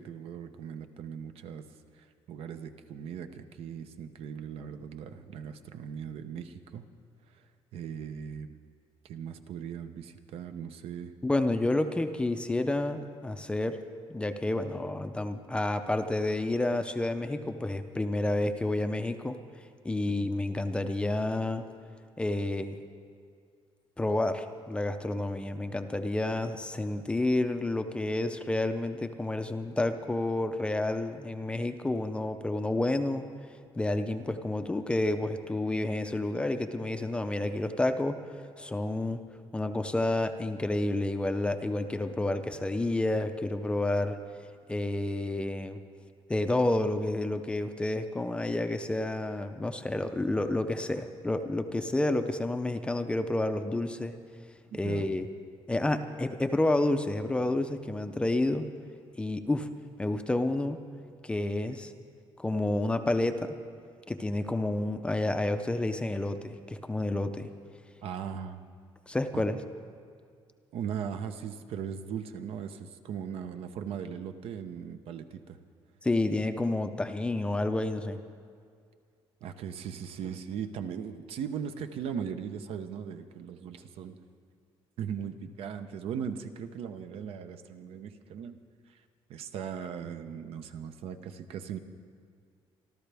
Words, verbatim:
Te puedo recomendar también muchos lugares de comida, que aquí es increíble, la verdad, la, la gastronomía de México. Eh, ¿Qué más podría visitar? No sé. Bueno, yo lo que quisiera hacer, ya que, bueno, tam- aparte de ir a Ciudad de México, pues es primera vez que voy a México y me encantaría eh, probar la gastronomía. Me encantaría sentir lo que es realmente comerse un taco real en México, uno, pero uno bueno, de alguien pues como tú, que pues tú vives en ese lugar y que tú me dices, no, mira, aquí los tacos son una cosa increíble. Igual, la- igual quiero probar quesadillas, quiero probar eh, de todo lo que, lo que ustedes coman allá, que sea, no sé, lo, lo- lo que sea, lo, lo que sea, lo que sea más mexicano, quiero probar los dulces. Ya. Eh, eh, ah, he, he probado dulces, he probado dulces que me han traído y, uff, me gusta uno que es como una paleta que tiene como un, allá, allá ustedes le dicen elote, que es como un elote. Ah, ¿Sabes cuál es? una, ajá, sí, pero es dulce, ¿no? Es, es como una, la forma del elote en paletita. Sí, tiene como tajín o algo ahí, no sé. Ah, que sí, sí, sí, sí, también. Sí, bueno, es que aquí la mayoría, ya sabes, ¿no? De que los dulces son muy picantes. Bueno, en sí creo que la mayoría de la gastronomía mexicana está, o sea, está casi, casi.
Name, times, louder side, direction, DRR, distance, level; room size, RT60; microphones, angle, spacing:
voice 1, 0.0-1.7 1.9-6.8 7.3-7.4 7.7-8.5 9.0-11.1 20.1-20.3 54.7-55.1 68.0-68.7 69.3-69.4 70.7-75.6 79.4-84.2 85.0-88.6 88.9-89.0 89.3-91.8, right 7 dB, 70° right, 9 dB, 0.8 m, -39 dB
voice 2, 11.2-13.8 14.1-19.4 19.8-21.6 22.2-22.8 24.0-33.3 33.8-38.2 38.6-39.2 39.5-44.2 44.7-45.8 46.3-54.1 54.7-55.3 55.7-58.7 59.2-59.7 60.0-60.8 61.2-61.9 62.4-63.6 64.1-67.5 69.1-69.6 76.0-78.2, left 2 dB, 10° left, 8 dB, 0.5 m, -30 dB
27.0 x 12.5 x 3.4 m, 2.2 s
cardioid pair, 175°, 10 cm